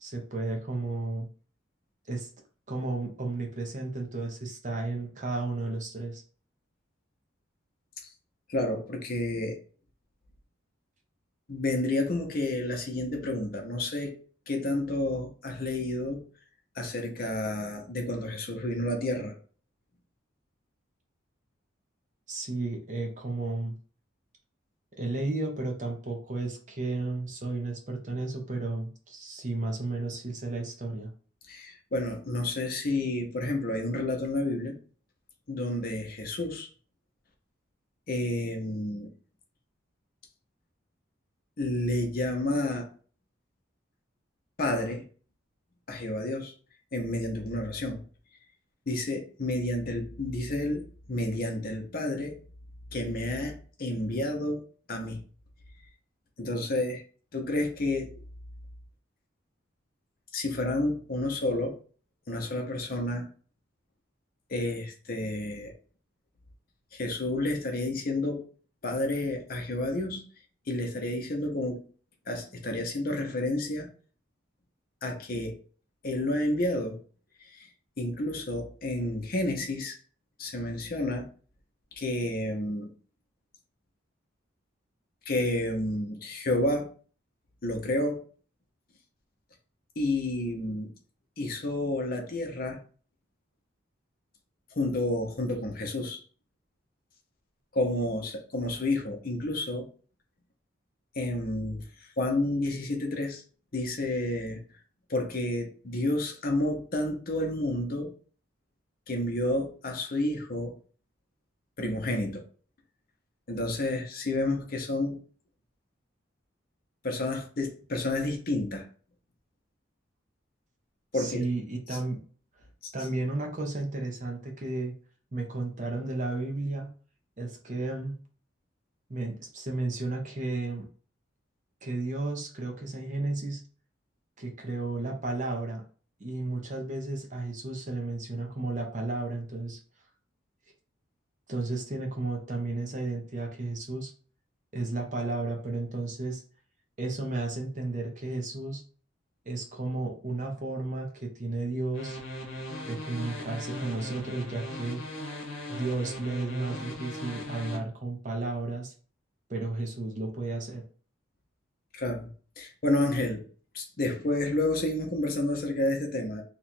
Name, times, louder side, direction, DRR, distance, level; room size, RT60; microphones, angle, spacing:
voice 1, 0.0-1.3 2.1-2.3 2.7-6.2 22.3-23.7 25.0-31.1 121.1-122.2 122.9-124.9 125.3-126.9 127.4-128.2 129.1-130.9 131.8-133.6 134.4-135.8 136.2-139.8 141.5-144.1 144.7-146.4 147.0-148.8 149.5-152.2 152.8-155.0 155.7-158.9 159.5-160.8, right 2 dB, 40° right, 2 dB, 0.7 m, -33 dB
voice 2, 8.5-9.6 11.5-14.1 14.5-16.2 16.8-19.3 31.5-34.8 35.5-36.7 38.1-39.1 41.6-42.9 44.6-45.0 45.9-46.5 46.9-48.0 48.9-52.4 52.9-55.2 56.4-57.0 57.3-58.1 60.3-61.8 62.3-63.3 64.5-65.7 66.9-68.4 68.8-70.2 70.7-71.8 72.3-73.9 75.0-75.6 76.0-77.0 77.4-77.7 78.0-80.0 80.4-81.3 82.0-82.9 85.3-86.9 87.6-88.2 90.0-90.9 91.4-92.8 94.8-96.2 97.7-99.9 101.2-101.8 102.2-103.4 103.7-104.6 105.1-108.1 109.1-110.8 111.8-112.4 113.5-115.2 117.0-118.9 121.1-121.4 122.8-123.1 161.9-162.3 162.6-163.4 163.7-166.4, left 1 dB, 45° left, 3 dB, 0.7 m, -30 dB
sound 1, 151.9-157.8, left 1 dB, 80° left, 0.9 m, -38 dB
2.9 x 2.4 x 4.2 m, 0.41 s
head